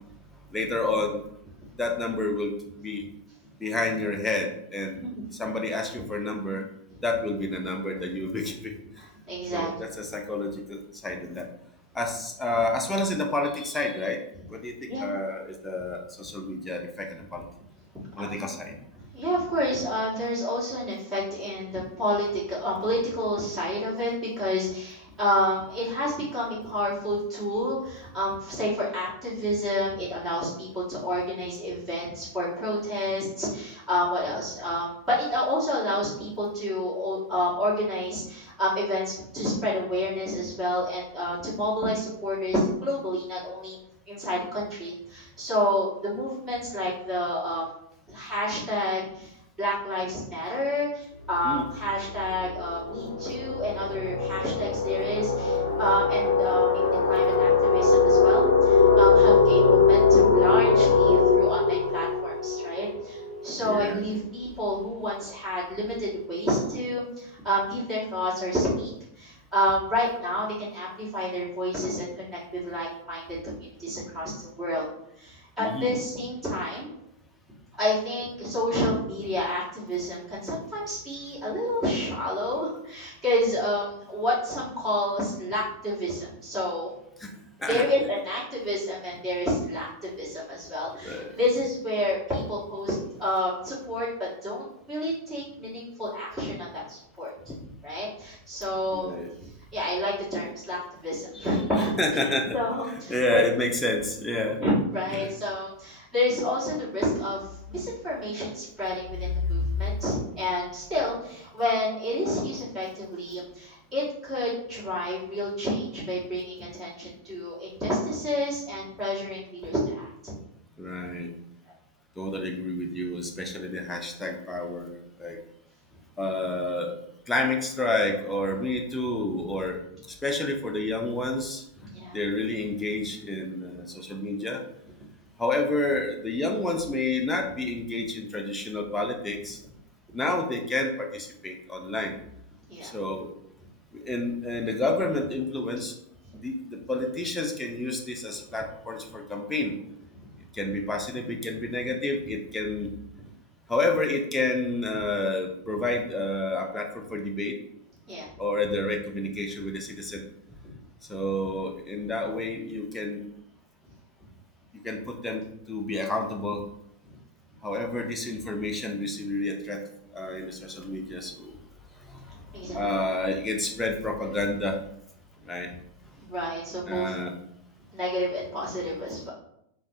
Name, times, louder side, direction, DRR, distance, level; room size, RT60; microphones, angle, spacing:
voice 1, 0.5-1.2 1.8-2.5 2.8-3.1 3.6-5.0 5.3-6.7 7.0-8.7 9.5-11.5 11.9-14.2 14.5-17.5 18.2-18.7 51.4-51.7 63.6-64.1 75.6-75.9 87.2-87.3 87.6-87.9 90.9-91.4 98.9-99.3 101.3-102.6 103.1-104.6 105.1-105.3 109.6-109.7 120.8-121.3 122.2-125.4 126.2-127.0 127.3-129.8 130.2-131.6 132.1-134.6 135.4-139.6 140.1-142.2 142.8-143.3 143.9-145.9 146.4-149.7 150.5-152.9 153.7-157.5 158.4-160.2 161.1-163.2 164.8-166.6 167.6-169.8 170.1-171.6 172.0-172.3 172.7-174.8 175.4-175.7 176.9-177.3, left 2 dB, 10° left, 1 dB, 0.5 m, -29 dB
voice 2, 9.3-9.7 9.9-10.0 14.9-15.1 18.2-18.4 19.1-43.8 44.1-47.7 48.1-73.4 73.8-74.9 75.2-77.0 77.8-86.9 87.6-97.5 97.8-102.2 102.5-103.5 104.6-120.3 131.9-132.2 142.7-142.9 158.1-158.3 160.6-160.7 172.5-172.9 176.2-177.1 177.9-179.3, left 1 dB, 15° right, -9 dB, 1.4 m, -29 dB
sound 1, 51.3-51.5 51.9-63.4, left 5 dB, 65° left, 0.5 m, -21 dB
3.2 x 2.1 x 2.7 m, 0.74 s
figure-of-eight pair, 90°, 0 cm